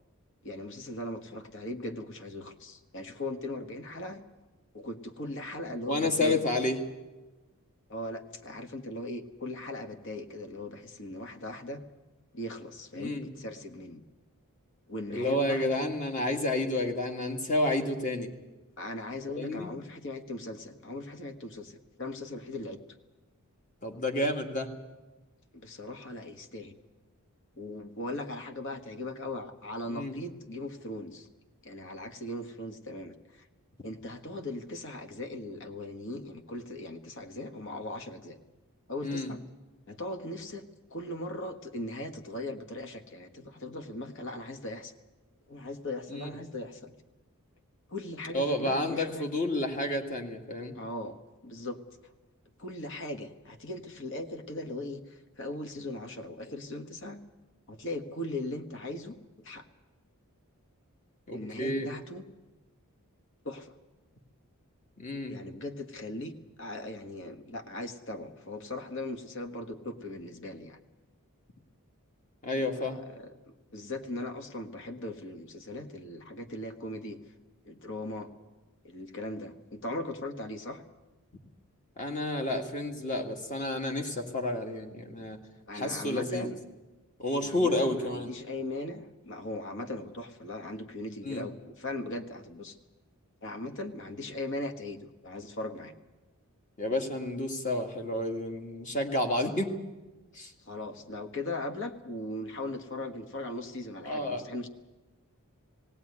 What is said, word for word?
يعني المسلسل ده لما اتفرجت عليه بجد ما كنتش عايزه يخلص. يعني شوف، هو مئتين وأربعين حلقه، وكنت كل حلقه اللي هو وانا ثابت بتضايق. عليه. اه لا، عارف انت اللي هو ايه، كل حلقه بتضايق كده، اللي هو بحس ان واحده واحده بيخلص، فاهم، امم بيتسرسب مني. اللي هو والنهايات يا بقى. جدعان انا عايز اعيده، يا جدعان انساه واعيده تاني. انا عايز اقول لك، انا عمري فاهمني؟ في حياتي ما عدت مسلسل، عمري في حياتي ما عدت مسلسل، ده المسلسل الوحيد اللي عدته. طب ده جامد ده. بصراحه لا، يستاهل. وبقول لك على حاجه بقى هتعجبك قوي، على امم نقيض جيم اوف ثرونز، يعني على عكس جيم اوف ثرونز تماما. انت هتقعد التسع اجزاء الاولانيين، يعني كل ت- يعني تسع اجزاء هم على عشر اجزاء، اول تسعه امم هتقعد نفسك كل مره ت- النهايه تتغير بطريقه شكل، يعني هتفضل هتفضل في دماغك، لا انا عايز ده يحصل، انا عايز ده يحصل، لا انا عايز امم ده يحصل. كل حاجه في هو بقى دماغك عندك بيحصل. فضول لحاجة تانية، فاهم؟ اه بالظبط. كل حاجه هتيجي انت في الاخر كده، اللي هو ايه، في اول سيزون عشرة واخر سيزون تسعة، هتلاقي كل اللي انت عايزه اتحقق، والنهايه اوكي. بتاعته تحفه. يعني امم بجد تخليك ع- يعني لا عايز تتابعه. فهو بصراحه ده من المسلسلات برضو التوب بالنسبه لي يعني. ايوه فاهم. آه، بالذات ان انا اصلا بحب في المسلسلات الحاجات اللي هي كوميدي، الدراما، الكلام ده. انت عمرك ما اتفرجت عليه صح؟ انا لا، فريندز لا، بس انا انا نفسي اتفرج عليه، يعني انا انا حاسه عامه، لذيذ ومشهور هو قوي ما كمان. عنديش اي مانع. لا هو عامه هو تحفه، لا عنده كيونيتي كبير قوي، امم وفعلا بجد هتتبسط. انا عامه ما عنديش اي مانع تعيده لو عايز اتفرج معاه. يا باشا ندوس سوا، حلو أوي، نشجع بعضين. خلاص لو كده اقابلك ونحاول نتفرج نتفرج على نص سيزون ولا حاجه، اه، مستحيل.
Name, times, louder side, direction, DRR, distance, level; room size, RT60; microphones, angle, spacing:
voice 1, 0.4-4.2 4.7-6.4 7.9-11.8 12.3-14.0 14.9-15.9 18.8-22.8 25.5-26.7 27.6-31.3 31.6-33.5 33.8-38.4 38.9-39.4 39.9-44.9 45.5-46.9 47.9-49.2 50.7-51.2 51.4-51.8 52.6-57.2 57.7-59.1 59.4-59.6 61.3-62.2 63.4-63.7 65.3-66.3 66.6-70.8 72.6-77.2 77.6-78.3 78.8-80.8 85.7-86.6 87.4-92.8 93.4-95.9 100.6-104.7, left 1 dB, 55° left, 7 dB, 1.5 m, -39 dB
voice 2, 5.8-6.8 13.0-13.3 15.1-18.3 19.4-19.7 23.8-24.7 29.9-30.2 39.0-39.3 46.1-46.3 48.3-50.7 61.3-61.9 65.0-65.3 72.4-73.0 82.0-85.4 85.7-86.5 87.2-88.3 91.2-91.4 96.8-99.8 100.4-100.5 104.0-104.4, left 1 dB, 35° left, 3 dB, 2.1 m, -30 dB
18.0 x 17.5 x 9.7 m, 1.2 s
head